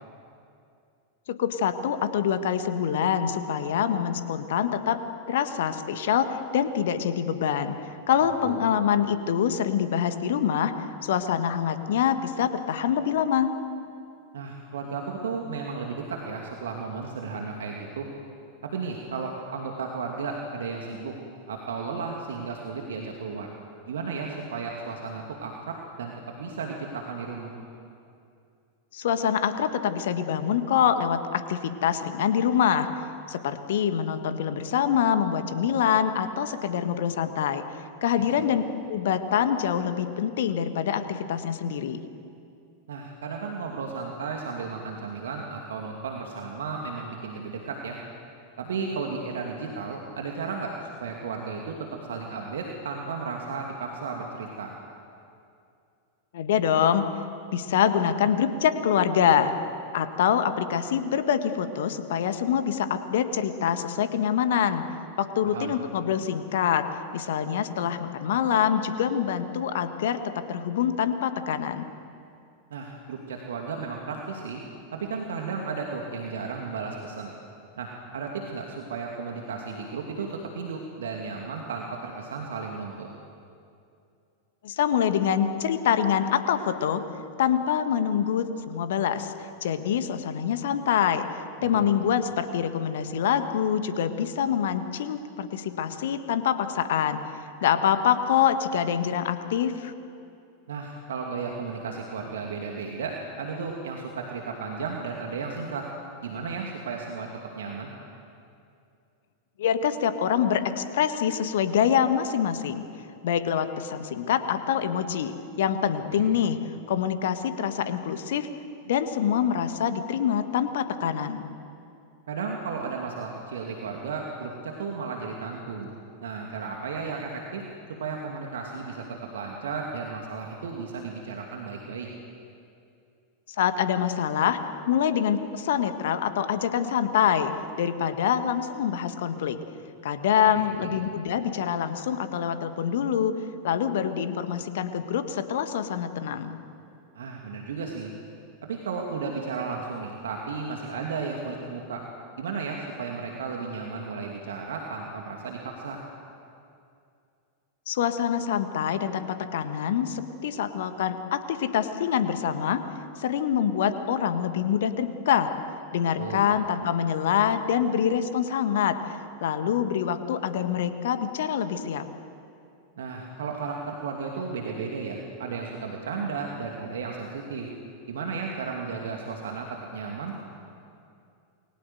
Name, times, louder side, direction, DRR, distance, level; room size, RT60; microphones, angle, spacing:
voice 1, 1.3-5.0 5.3-13.5 28.9-32.9 33.3-37.6 38.0-38.6 38.9-42.0 56.3-57.1 57.5-59.5 59.9-64.8 65.2-66.9 67.1-71.9 84.6-87.0 87.4-97.2 97.6-99.9 109.6-112.8 113.2-116.6 116.9-118.5 118.8-121.5 133.6-134.6 134.9-137.5 137.8-139.6 140.0-143.3 143.6-146.6 157.9-162.8 163.2-165.5 165.9-172.0, left 9 dB, 60° left, 10 dB, 1.7 m, -25 dB
voice 2, 14.3-18.1 18.6-21.2 21.5-23.5 23.9-27.5 38.2-38.3 42.9-48.0 48.6-54.7 65.4-65.7 72.7-74.6 74.9-77.3 77.8-83.1 91.6-91.8 100.7-105.9 106.2-107.3 107.5-107.9 116.1-116.2 122.3-125.9 126.2-127.6 128.0-132.1 140.4-140.8 147.1-148.1 148.6-152.0 152.4-156.0 166.2-166.4 173.0-177.7 178.1-180.4, right 5 dB, 65° right, 1 dB, 2.5 m, -34 dB
28.5 x 21.5 x 8.0 m, 2.5 s
figure-of-eight pair, 90°, 0 cm